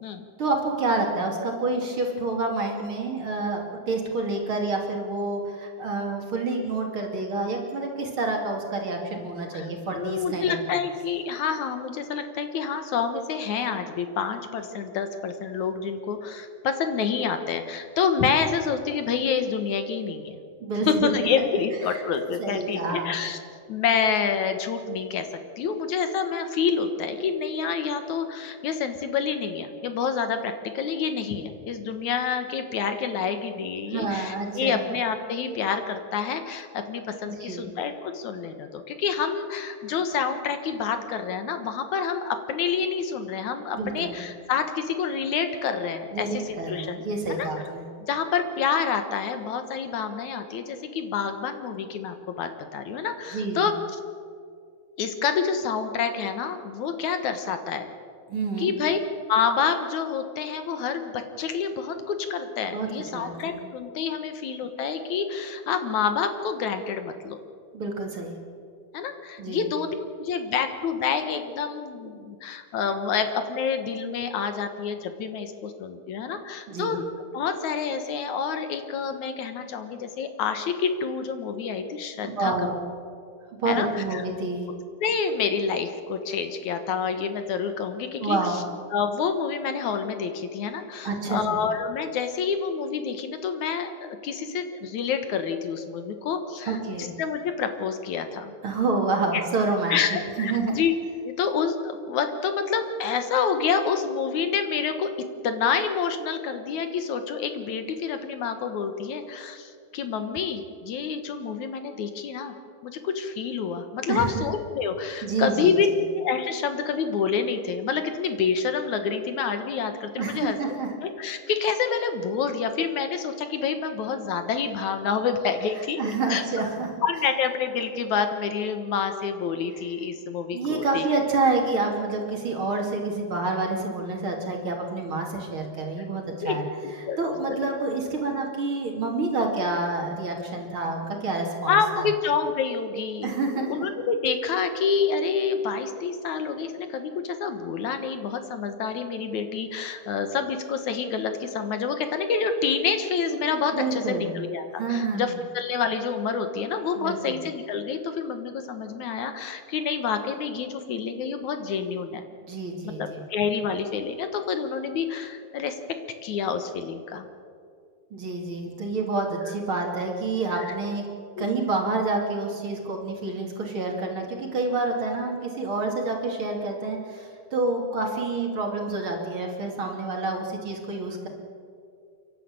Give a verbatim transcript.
हुँ। तो आपको क्या लगता है उसका कोई शिफ्ट होगा माइंड में अ, टेस्ट को लेकर या फिर वो अ, फुल्ली इग्नोर कर देगा या मतलब किस तरह का उसका रिएक्शन होना चाहिए फॉर उम, दीज़ मुझे काइंड ऑफ लगता है ड्रिंक्स? कि हाँ, हाँ, मुझे ऐसा लगता है कि हाँ, सौ में से हैं आज भी पाँच परसेंट दस परसेंट लोग जिनको पसंद नहीं आते हैं। तो मैं ऐसे सोचती हूँ कि भई ये इस दुनिया के ही नहीं है। बिल्कुल ये मेरी थॉट प्रोसेस है, सही ठीक है। कहा। मैं झूठ नहीं कह सकती हूँ, मुझे ऐसा मैं फ़ील होता है कि नहीं यार, या तो ये सेंसिबल ही नहीं है, ये बहुत ज़्यादा प्रैक्टिकल है, ये नहीं है, इस दुनिया के प्यार के लायक ही नहीं है ये। हाँ, ये अच्छा। अपने आप से ही प्यार करता है, अपनी पसंद की जी, सुनता है, इसको सुन लेने दो। क्योंकि हम जो साउंड ट्रैक की बात कर रहे हैं ना, वहाँ पर हम अपने लिए नहीं सुन रहे हैं, हम अपने बिल्कुल, साथ किसी को रिलेट कर रहे हैं ऐसी रिलेट कर रहे सिचुएशन हैं, में, ये है सही ना? कहा आपने। जहाँ पर प्यार आता है, बहुत सारी भावनाएँ आती है, जैसे कि बागबान मूवी की मैं आपको बात बता रही हूँ, है ना? जी, तो जी। इसका भी जो साउंड ट्रैक है ना, वो क्या दर्शाता है कि हुँ, भाई माँ-बाप जो होते हैं वो हर बच्चे के लिए बहुत कुछ करते हैं। बहुत ये कुछ साउंड करते ट्रैक हैं। सुनते ही हमें फ़ील होता है कि आप माँ-बाप को ग्रांटेड मत लो। बिल्कुल सही। है ना? ये जी, दो तीन चीज़ें बैक टू बैक एकदम अ, मैं अपने दिल में आ जाती है जब भी मैं इसको सुनती हूँ, है ना? तो जी। बहुत सारे ऐसे हैं, और एक अ, मैं कहना चाहूँगी, जैसे आशिकी टू जो मूवी आई थी श्रद्धा वाओ! कपूर, है बहुत ना? अच्छी मूवी थी। उसने मेरी लाइफ को चेंज किया था, ये मैं ज़रूर कहूँगी, क्योंकि वाओ! अ, वो मूवी मैंने हॉल में देखी थी, है ना? अच्छा जी। और मैं जैसे ही वो मूवी देखी ना, तो मैं अ, किसी से रिलेट कर रही थी उस मूवी को, ओके। जिसने मुझे प्रपोज़ किया था। Oh wow! So romantic. जी, जी, तो उस वक़्त तो मतलब ऐसा हो गया, उस मूवी ने मेरे को इतना इमोशनल कर दिया कि सोचो, एक बेटी फिर अपनी माँ को बोलती है कि मम्मी, ये जो मूवी मैंने देखी ना, मुझे कुछ फ़ील हुआ। मतलब आप सोच रहे हो, जी, जी, कभी भी जी। मैंने ऐसे शब्द कभी बोले नहीं थे। मतलब कितनी बेशर्म लग रही थी, मैं आज भी याद करती हूँ, मुझे हँसी आती है कि कैसे मैंने बोल दिया। फिर मैंने सोचा कि भई मैं बहुत ज़्यादा ही भावनाओं में बह गई थी। अच्छा। और मैंने अपने दिल की बात मेरी माँ से बोली थी इस मूवी ये को देख। काफ़ी अच्छा है कि आप मतलब किसी और से किसी बाहर वाले से बोलने से अच्छा है कि आप अपनी माँ से शेयर करें, ये बहुत अच्छा जी, है। तो ज़रूर, ज़रूर। मतलब इसके बाद आपकी मम्मी का क्या रिएक्शन था? उनका क्या हाँ, रिस्पॉन्स वो भी था? चौंक गई होगी। उन्होंने भी देखा कि अरे बाईस तीस साल हो गए, इसने कभी कुछ ऐसा बोला नहीं, बहुत समझदार है मेरी बेटी, अ, सब इसको सही-गलत की समझ है। वो कहता है ना कि जो टीनेज फेज़ मेरा बहुत अच्छे से बिल्कुल। निकल गया था। हाँ, जब हाँ। फिसलने वाली जो उम्र होती है ना, वो बहुत सही बिल्कुल। से निकल गई, तो फिर मम्मी को समझ में आया कि नहीं, वाक़ई में ये जो फीलिंग है, ये बहुत जेन्युइन है। जी, जी, मतलब जी। गहरी वाली फीलिंग है, तो फिर उन्होंने भी रिस्पेक्ट किया उस फीलिंग का। जी, जी। तो ये बहुत अच्छी बात है कि आपने कहीं बाहर जाके उस चीज़ को अपनी फीलिंग्स को शेयर करना क्योंकि कई बार होता है ना हम किसी और से जाके शेयर करते हैं, तो काफ़ी प्रॉब्लम्स हो जाती हैं, फिर सामने वाला उसी चीज़ को यूज़ कर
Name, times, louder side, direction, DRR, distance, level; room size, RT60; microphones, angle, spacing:
voice 1, 0.4-3.6 3.9-10.5 20.6-21.2 21.9-22.0 22.4-23.3 33.9-34.8 37.2-37.7 43.7-44.2 46.1-47.8 53.3-53.7 58.3-58.7 62.7-62.9 63.1-63.6 67.7-68.4 69.4-69.7 76.7-77.0 82.2-82.9 83.6-84.7 88.2-88.6 91.0-91.6 96.7-97.1 98.6-100.0 100.4-100.8 114.1-114.3 115.2-116.0 120.2-120.9 126.0-127.0 130.5-136.6 137.0-142.1 143.2-143.9 153.7-154.4 154.8-155.4 157.0-157.4 162.4-163.2 168.1-171.1 171.4-181.3, right 3 dB, 45° right, 2 dB, 3.3 m, -28 dB
voice 2, 9.9-20.4 20.9-23.4 23.7-25.3 25.6-47.5 48.1-53.7 55.0-57.9 58.6-59.0 59.3-67.4 68.9-69.9 70.2-77.0 77.3-82.5 83.7-84.2 85.0-88.6 88.9-96.8 97.2-98.5 99.9-100.9 101.2-105.1 105.4-112.5 112.8-115.9 116.2-120.6 121.0-126.0 126.3-126.4 127.0-131.0 136.4-136.6 136.8-137.6 141.7-162.2 162.8-165.7 166.2-167.3 170.6-170.7 171.4-171.5, left 6 dB, 70° left, 8 dB, 2.6 m, -28 dB
30.0 x 11.5 x 8.9 m, 2.3 s
omnidirectional pair, 3.5 m